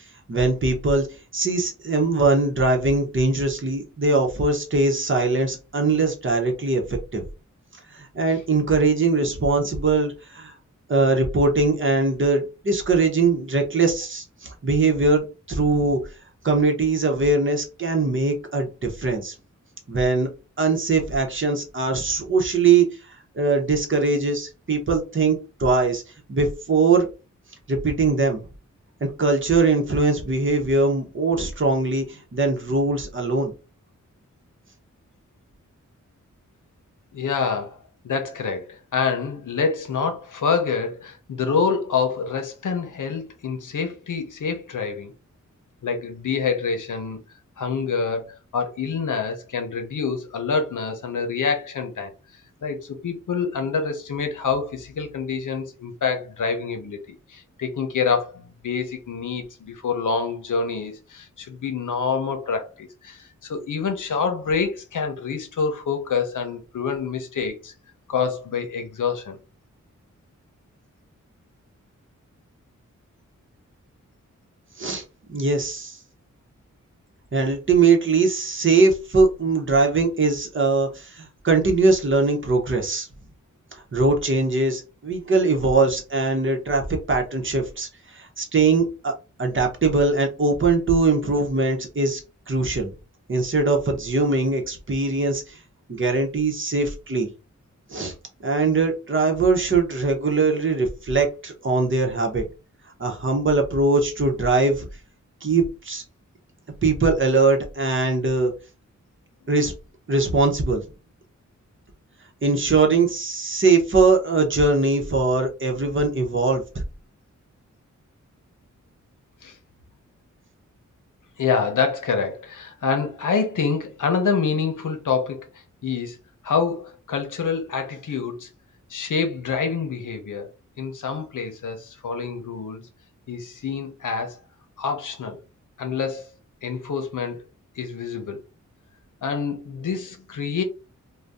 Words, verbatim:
When people see someone driving dangerously, they offer stays silence unless directly effective, and encouraging responsible uh, reporting and uh, discouraging reckless behavior through communities awareness can make a difference. When unsafe actions are socially uh, discourages, people think twice before repeating them, and culture influence behavior more strongly than rules alone. Yeah, that's correct. And let's not forget the role of rest and health in safety safe driving. Like dehydration, hunger, or illness can reduce alertness and reaction time. Right. So people underestimate how physical conditions impact driving ability. Taking care of basic needs before long journeys should be normal practice. So even short breaks can restore focus and prevent mistakes caused by exhaustion. Yes, and ultimately, safe mm, driving is a continuous learning progress. Road changes, vehicle evolves, and uh, traffic pattern shifts. Staying uh, adaptable and open to improvements is crucial. Instead of assuming experience guarantees safely, and uh, drivers should regularly reflect on their habit. A humble approach to drive keeps people alert and uh, res- responsible, ensuring safer uh, journey for everyone involved. Yeah, that's correct. And I think another meaningful topic is how cultural attitudes shape driving behavior. In some places, following rules is seen as optional unless enforcement is visible. And this creates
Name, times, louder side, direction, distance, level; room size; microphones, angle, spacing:
voice 1, 0.3-1.1 1.3-7.2 7.9-10.5 10.9-16.0 16.4-19.3 19.9-20.3 20.6-22.9 23.3-26.0 26.3-27.1 27.7-28.5 29.0-33.5 74.8-75.0 75.3-76.0 77.3-83.1 83.7-86.8 87.1-89.1 89.4-92.2 92.5-92.9 93.3-95.6 95.9-97.3 97.9-98.1 98.4-102.5 103.0-104.9 105.4-106.0 106.8-108.5 109.5-109.7 110.1-110.8 112.4-116.6, right 3 dB, 40° right, 0.9 m, -21 dB
voice 2, 37.1-37.8 38.0-45.1 45.8-47.2 47.6-52.1 52.6-57.0 57.3-67.7 68.1-69.4 119.4-119.5 121.4-125.5 125.8-126.2 126.4-128.5 128.9-130.5 130.8-132.8 133.3-134.4 134.8-135.4 135.8-136.3 136.6-137.4 137.8-138.4 139.2-140.6, left 5 dB, 80° left, 0.7 m, -26 dB
2.7 x 2.2 x 3.4 m
wide cardioid pair, 100°, 30 cm